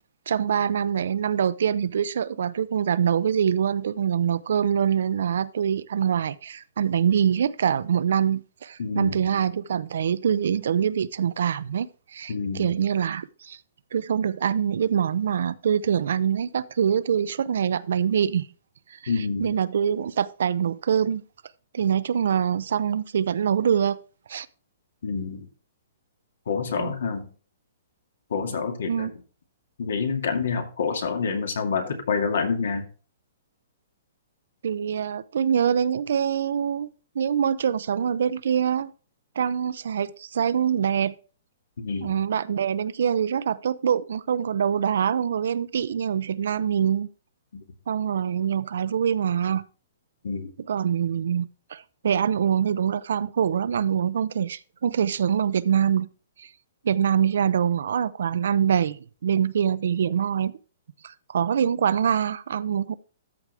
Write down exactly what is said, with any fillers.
Trong ba năm đấy, năm đầu tiên thì tôi sợ quá, tôi không dám nấu cái gì luôn, tôi không dám nấu cơm luôn, nên là tôi ăn ngoài, ăn bánh mì hết cả một năm. Ừ. Năm thứ hai tôi cảm thấy tôi nghĩ giống như bị trầm cảm ấy, ừ. kiểu như là tôi không được ăn những cái món mà tôi thường ăn ấy, các thứ tôi suốt ngày gặm bánh mì, ừ. nên là tôi cũng tập tành nấu cơm. Thì nói chung là xong thì vẫn nấu được. Ừ. Khổ sở ha, khổ sở thiệt ừ. đấy. Nghĩ đến cảnh đi học khổ sở vậy mà sao bà thích quay trở lại nước Nga? Thì uh, tôi nhớ đến những cái những môi trường sống ở bên kia, trong sạch xanh đẹp, ừ. Ừ, bạn bè bên kia thì rất là tốt bụng, không có đấu đá, không có ghen tị như ở Việt Nam mình, xong rồi nhiều cái vui mà. Ừ. Còn về ăn uống thì đúng là kham khổ lắm, ăn uống không thể không thể sướng bằng Việt Nam được. Việt Nam đi ra đầu ngõ là quán ăn đầy, bên kia thì hiếm hoi, có thì cũng quán Nga ăn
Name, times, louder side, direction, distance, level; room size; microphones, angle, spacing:
voice 1, 0.3-13.6 13.9-18.5 18.9-19.0 19.4-21.2 21.7-24.0 24.3-24.5 26.8-26.9 28.9-29.1 34.6-38.9 39.4-41.1 42.0-47.1 47.9-49.6 50.7-56.1 56.4-56.5 56.8-60.5 61.0-62.9, right 8 dB, 70° right, 0.5 m, -24 dB
voice 2, 8.8-9.3 12.3-12.7 19.1-19.5 25.0-25.5 26.5-27.3 28.3-29.1 29.8-32.9 41.8-42.2 47.5-47.6 50.2-50.5, left 5 dB, 75° left, 2.3 m, -27 dB
13.5 x 4.8 x 3.4 m
hypercardioid pair, 160°, 0 cm